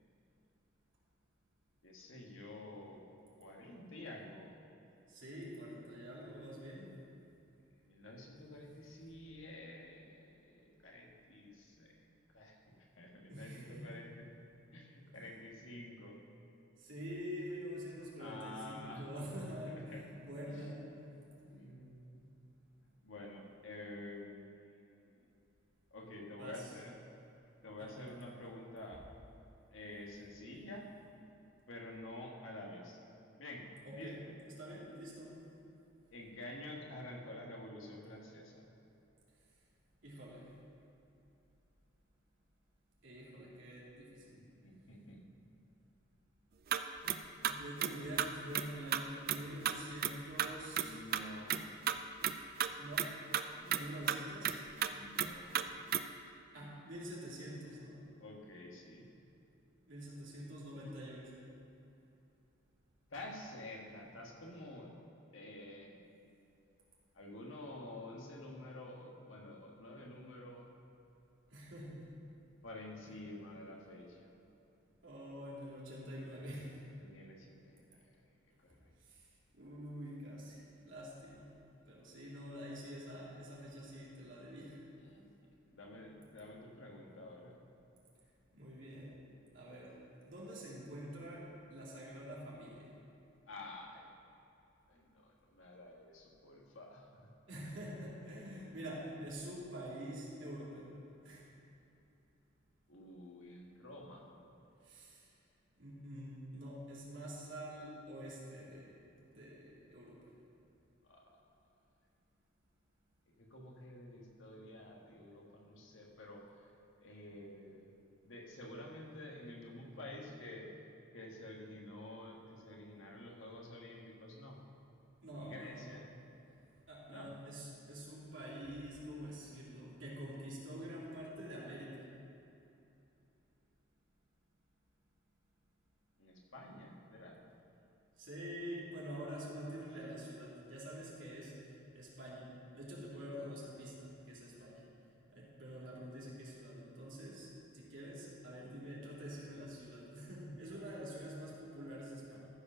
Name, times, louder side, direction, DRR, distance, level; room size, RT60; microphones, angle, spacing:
voice 1, 1.8-3.0 3.4-4.5 7.8-12.1 12.3-14.3 14.7-16.2 18.0-19.6 19.9-20.0 20.5-20.6 21.4-22.2 23.0-25.2 25.9-27.0 27.6-29.0 29.7-30.9 31.7-33.0 33.4-33.7 33.9-34.3 36.1-38.6 44.6-45.2 50.8-51.8 53.5-54.2 54.9-55.7 58.2-59.1 63.1-64.9 65.3-66.1 67.1-70.7 72.6-74.3 77.0-78.2 78.6-78.9 85.0-85.3 85.7-87.5 93.5-94.1 94.9-97.3 102.9-104.3 111.0-111.4 113.4-116.6 117.0-117.9 118.2-120.7 121.1-124.6 125.4-126.0 127.1-127.3 136.2-137.4, left 1 dB, 70° left, -1 dB, 1.5 m, -50 dB
voice 2, 5.1-6.9 13.3-14.0 15.1-15.4 16.8-21.1 26.4-26.7 27.8-28.1 33.8-34.2 34.5-35.4 40.0-40.5 43.0-44.4 47.4-51.0 52.8-53.1 53.7-54.6 56.5-58.1 59.9-61.2 71.5-72.1 73.1-73.2 75.0-76.7 79.1-79.2 79.5-81.5 81.9-84.8 85.9-86.0 88.5-89.2 89.5-89.9 90.2-91.4 91.7-92.8 97.5-100.9 101.2-101.4 104.8-105.2 105.8-108.9 109.3-110.2 125.2-125.9 126.9-132.1 138.2-141.5 141.9-144.9 145.3-147.5 147.7-152.5, equal, 65° right, -6 dB, 2.8 m, -47 dB
sound 1, 46.7-46.8 47.1-47.2 47.4-47.9 48.2-48.3 48.5-48.6 48.9-49.0 49.3-49.4 49.6-49.7 50.0-50.1 50.4-50.8 51.1-51.2 51.5-51.6 51.9-52.0 52.2-52.3 52.6-52.7 53.0-53.1 53.3-53.4 53.7-53.8 54.1-54.2 54.4-54.5 54.8-54.9 55.2-55.3 55.5-55.6 55.9-56.0, right 10 dB, 45° right, 0.4 m, -32 dB
14.5 x 5.2 x 6.1 m, 2.9 s
head